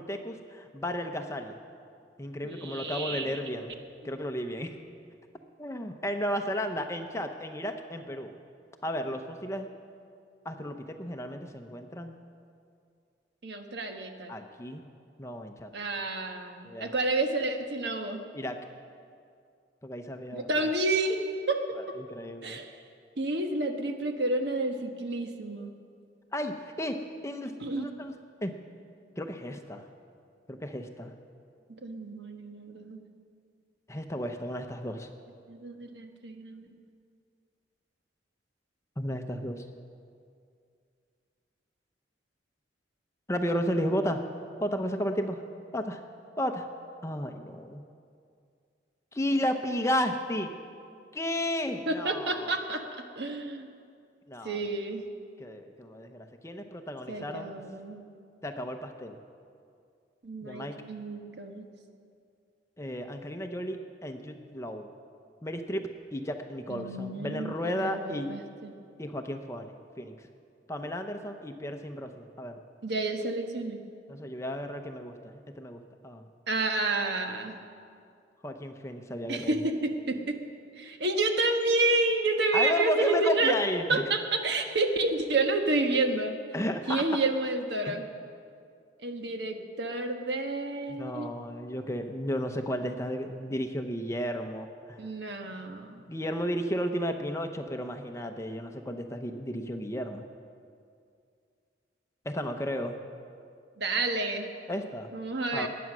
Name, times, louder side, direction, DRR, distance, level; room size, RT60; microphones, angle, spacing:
voice 1, 0.0-1.6 2.2-4.7 5.6-8.3 8.8-9.7 10.4-12.2 14.3-14.8 15.2-15.7 16.6-16.9 18.3-18.6 19.8-20.7 21.8-22.6 26.3-27.0 27.2-28.1 28.4-28.5 29.2-29.8 30.5-31.1 33.9-35.1 39.0-39.7 43.3-44.2 44.6-45.4 45.7-46.0 46.4-46.6 47.0-47.8 49.1-50.5 51.1-52.5 54.3-54.6 55.4-57.5 58.4-59.2 60.4-60.7 62.8-64.9 65.4-65.8 66.1-68.3 69.0-70.1 70.7-72.6 74.1-76.2 78.4-79.6 82.5-84.0 86.5-87.1 87.8-88.0 90.9-95.0 96.1-100.2 102.2-103.0 104.7-105.1 105.5-105.7, equal, 15° left, 6 dB, 0.7 m, -33 dB
voice 2, 2.4-3.6 13.4-14.3 15.7-18.2 20.3-21.2 21.5-21.6 22.4-22.7 23.2-25.7 27.6-27.9 31.8-33.0 35.5-36.7 51.9-53.7 54.4-55.0 57.1-58.0 60.2-61.7 66.7-68.7 72.8-73.8 76.5-77.6 79.3-80.4 80.8-83.5 83.9-86.3 86.9-88.1 89.0-91.3 95.0-96.0 103.8-104.5 105.1-105.7, right 2 dB, 60° right, 5 dB, 1.3 m, -30 dB
20.5 x 9.5 x 6.1 m, 2.3 s
head